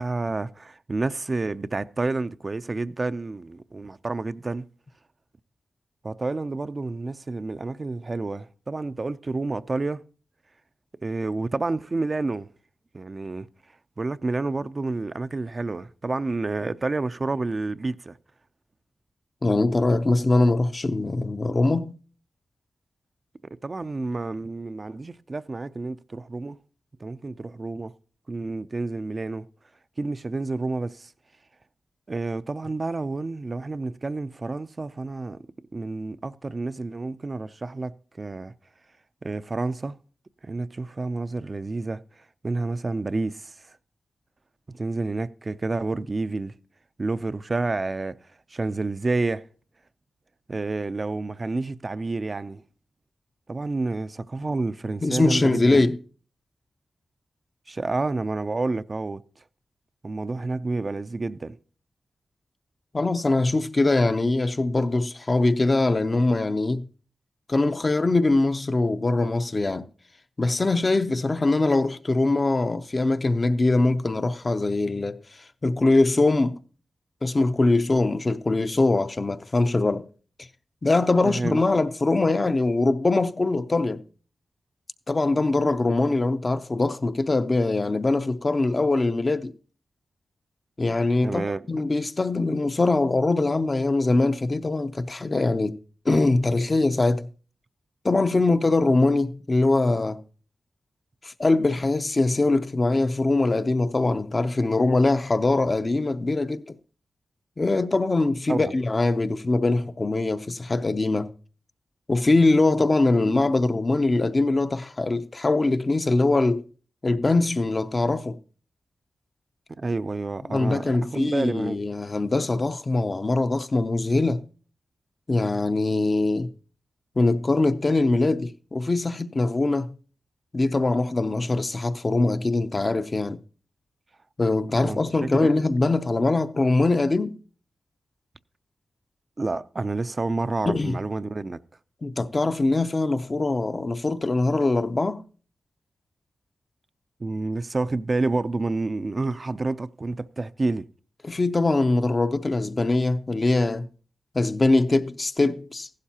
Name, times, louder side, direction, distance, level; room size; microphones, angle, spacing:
voice 1, 0.0-4.7 6.0-10.0 11.0-12.5 12.9-13.5 14.0-18.2 23.6-26.6 27.0-27.9 28.3-29.5 30.0-31.1 32.1-35.4 35.7-38.5 39.2-40.0 40.4-42.0 42.4-43.8 44.7-46.5 47.0-48.2 48.5-49.5 50.5-52.6 53.5-55.9 57.7-59.2 60.0-61.6 81.2-81.6 91.2-91.7 108.5-108.8 119.8-121.8 134.7-135.5 139.4-141.6 147.2-150.9, right 3 dB, 45° right, 0.5 m, -29 dB
voice 2, 19.4-22.0 55.0-56.0 62.9-66.9 67.5-69.9 70.4-75.2 75.6-76.6 77.2-80.1 80.8-84.0 85.1-89.5 90.8-95.8 96.0-97.3 98.0-100.2 101.2-106.8 107.6-111.3 112.1-116.6 117.0-118.4 120.5-124.4 125.3-126.5 127.2-129.9 130.5-133.4 134.4-137.4 140.6-141.0 142.0-145.2 151.2-153.9 154.3-155.9, left 2 dB, 40° left, 0.7 m, -22 dB
15.0 x 11.5 x 2.9 m
cardioid pair, 45°, 0 cm